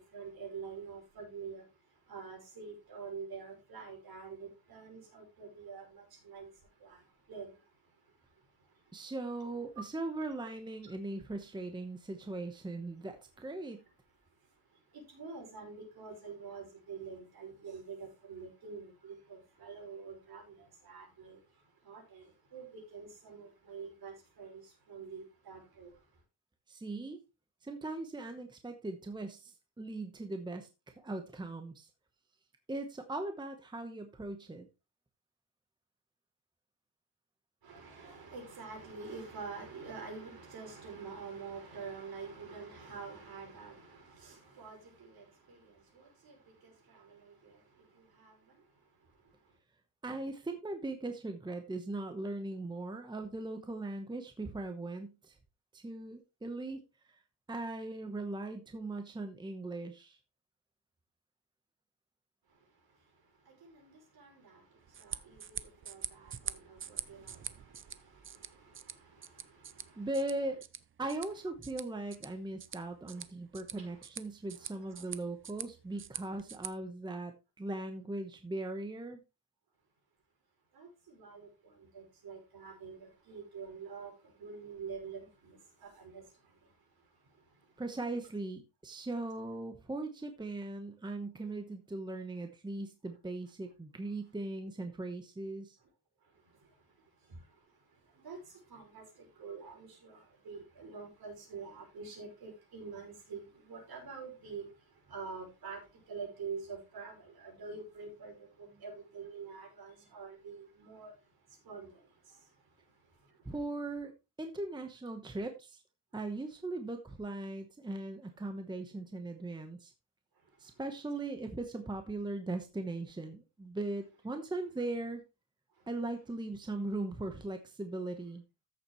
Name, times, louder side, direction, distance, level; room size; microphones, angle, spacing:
voice 1, 0.1-1.6 2.1-6.5 6.8-7.0 7.3-7.5 14.9-21.4 21.8-22.2 22.5-24.6 24.9-25.9 37.6-45.6 45.9-46.4 46.6-47.6 48.2-48.3 63.6-63.9 64.2-64.6 65.0-67.4 68.9-69.0 73.8-73.9 80.8-81.5 81.8-84.1 84.4-86.2 97.3-97.4 98.2-98.4 98.7-99.0 99.4-100.2 100.4-104.7 105.1-105.8 106.1-111.1 111.7-111.9, right 5 dB, 60° right, 5.6 m, -46 dB
voice 2, 8.9-13.8 26.7-27.2 27.6-31.9 32.7-34.7 50.0-55.4 55.7-57.2 57.5-60.2 70.0-70.6 71.0-79.2 87.8-95.8 113.5-114.1 114.4-115.8 116.1-119.9 120.6-125.2 125.9-128.4, right 2 dB, 10° right, 1.0 m, -39 dB
sound 1, 64.8-76.7, right 8 dB, 30° right, 0.6 m, -46 dB
13.5 x 7.3 x 3.0 m
cardioid pair, 150°, 42 cm